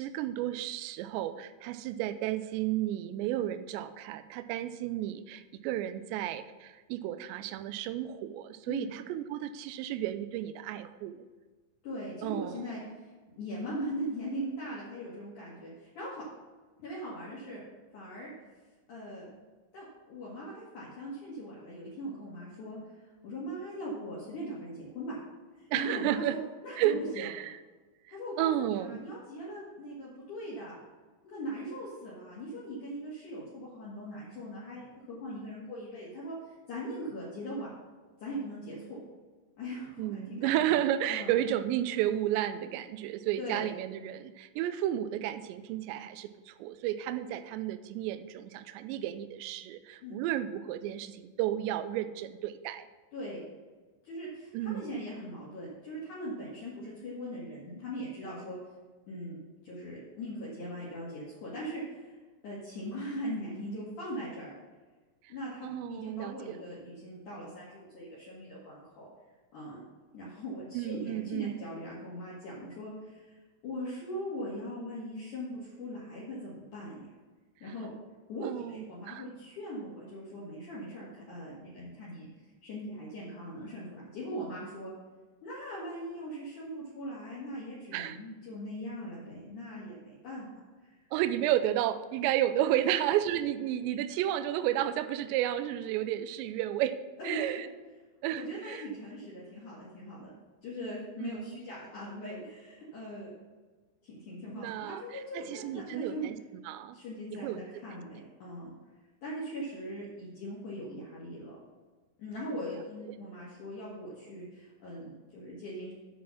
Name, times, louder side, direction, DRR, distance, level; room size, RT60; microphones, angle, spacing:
voice 1, 0.0-11.2 12.2-12.7 25.7-26.4 26.8-27.6 28.1-29.0 40.0-52.9 54.5-54.9 65.6-66.6 70.7-71.6 78.4-79.3 87.9-88.2 91.1-97.0 97.2-97.7 98.2-98.9 101.2-101.6 104.5-106.4 106.7-107.0 107.4-107.6, right 12 dB, 85° right, 11 dB, 2.7 m, -32 dB
voice 2, 11.8-16.2 16.8-17.6 17.9-18.3 18.9-19.3 19.7-22.8 23.0-25.2 25.6-27.3 28.1-30.8 31.2-36.3 36.7-37.7 38.2-39.0 39.6-40.8 41.1-41.3 43.4-43.7 50.0-50.2 53.1-53.4 54.0-58.6 59.1-59.4 59.6-62.1 62.4-64.5 65.3-69.1 69.5-69.8 70.1-73.4 73.6-77.1 77.6-77.9 78.3-82.3 82.6-84.9 85.4-91.0 92.8-92.9 97.2-97.5 98.4-100.3 100.6-103.3 104.0-106.3 106.9-108.7 109.2-111.6 112.2-115.9, equal, 50° left, -8 dB, 2.9 m, -40 dB
8.5 x 5.9 x 5.9 m, 1.3 s
omnidirectional pair, 5.2 m